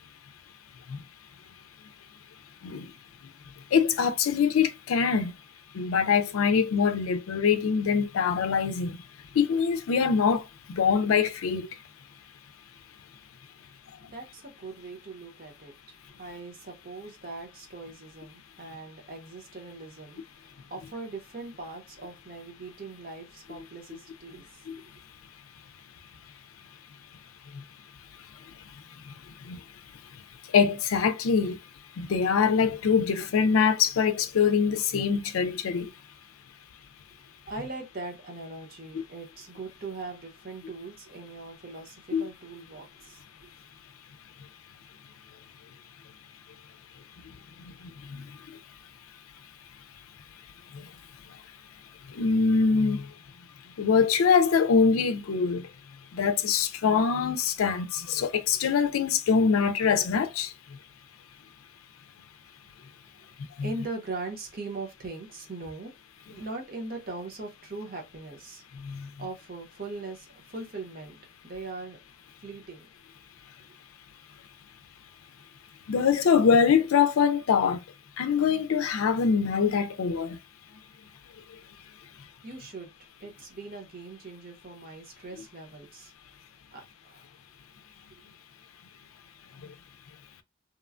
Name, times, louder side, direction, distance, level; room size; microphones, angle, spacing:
voice 1, 3.7-5.3 5.7-9.0 9.4-10.4 10.7-11.7 29.5-29.6 30.5-31.6 32.0-35.9 42.1-42.3 48.1-48.2 52.2-53.1 53.8-55.6 56.1-60.5 63.6-63.7 68.8-69.1 75.9-77.8 78.2-80.4, left 6 dB, 85° left, 0.4 m, -24 dB
voice 2, 14.0-15.7 16.2-24.9 37.5-43.5 63.6-65.9 66.3-68.6 69.2-71.2 71.4-72.0 72.4-72.9 82.4-82.9 83.2-86.1 86.7-87.3, right 3 dB, 45° right, 0.8 m, -40 dB
2.9 x 2.1 x 2.4 m
head